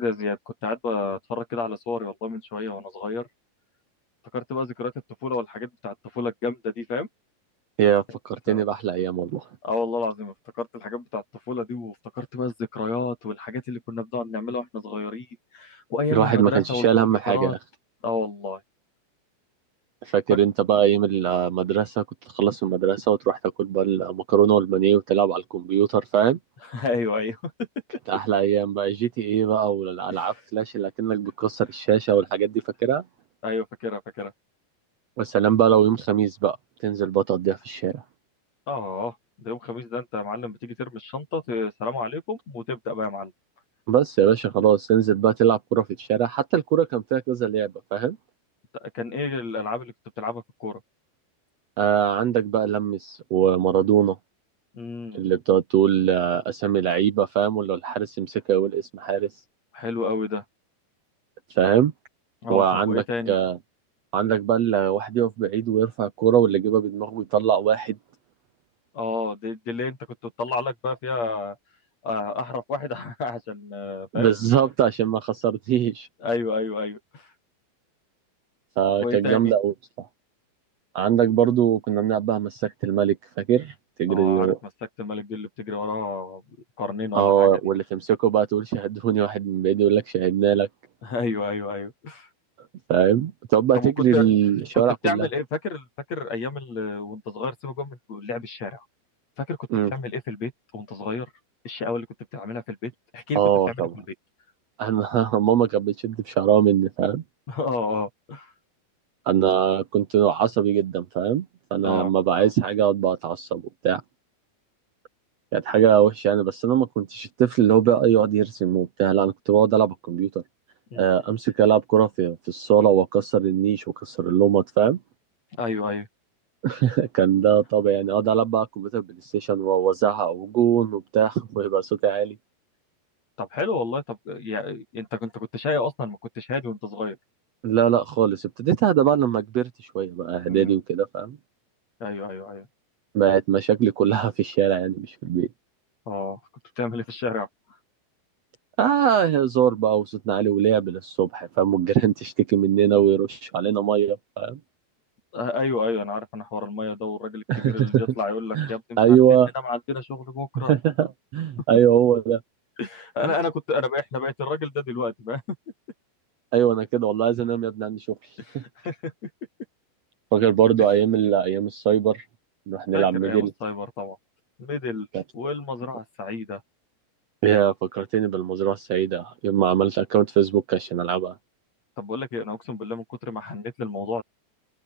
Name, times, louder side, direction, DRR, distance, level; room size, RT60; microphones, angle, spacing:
voice 1, 0.0-3.3 4.3-4.9 5.2-7.1 8.5-8.6 9.6-15.3 15.5-17.6 18.0-18.6 20.3-20.4 26.7-27.5 30.1-30.4 33.4-34.3 38.7-43.3 48.8-50.8 54.7-55.2 59.7-60.4 62.4-63.4 68.9-70.0 70.2-71.6 72.0-74.3 76.2-77.2 79.0-79.5 84.1-84.5 85.0-86.4 86.8-87.5 91.0-92.3 93.7-94.3 94.7-98.8 99.4-99.6 99.9-101.3 101.7-102.1 102.3-103.4 103.7-104.0 107.5-108.5 111.8-112.1 120.9-121.2 125.6-126.1 133.4-137.2 140.5-140.8 142.0-142.7 146.1-146.4 146.8-147.5 155.3-159.2 159.5-160.7 162.8-165.4 168.5-169.1 172.9-174.2 174.6-175.1 175.3-176.6 182.0-184.2, left 3 dB, 40° left, 6.9 m, -30 dB
voice 2, 7.8-9.4 16.1-17.6 20.0-22.0 22.3-26.4 28.1-33.0 35.2-36.6 36.8-38.0 43.9-48.2 51.8-54.2 55.1-59.3 61.5-61.9 62.5-63.6 64.1-68.0 74.1-76.1 78.8-79.7 80.9-83.2 83.5-83.7 84.0-84.6 87.1-90.7 92.9-95.3 99.7-99.9 103.3-103.9 104.8-107.2 109.3-111.4 111.7-114.0 115.5-120.3 121.0-125.0 126.6-132.3 137.6-139.7 139.9-141.4 143.1-145.5 148.8-154.6 157.5-158.0 158.5-158.7 159.0-159.5 160.5-162.4 163.2-163.3 166.5-168.0 168.5-168.6 170.3-172.2 172.7-173.5 175.1-175.2 177.4-181.3, right 10 dB, 85° right, 1.4 m, -21 dB
open air
omnidirectional pair, 4.9 m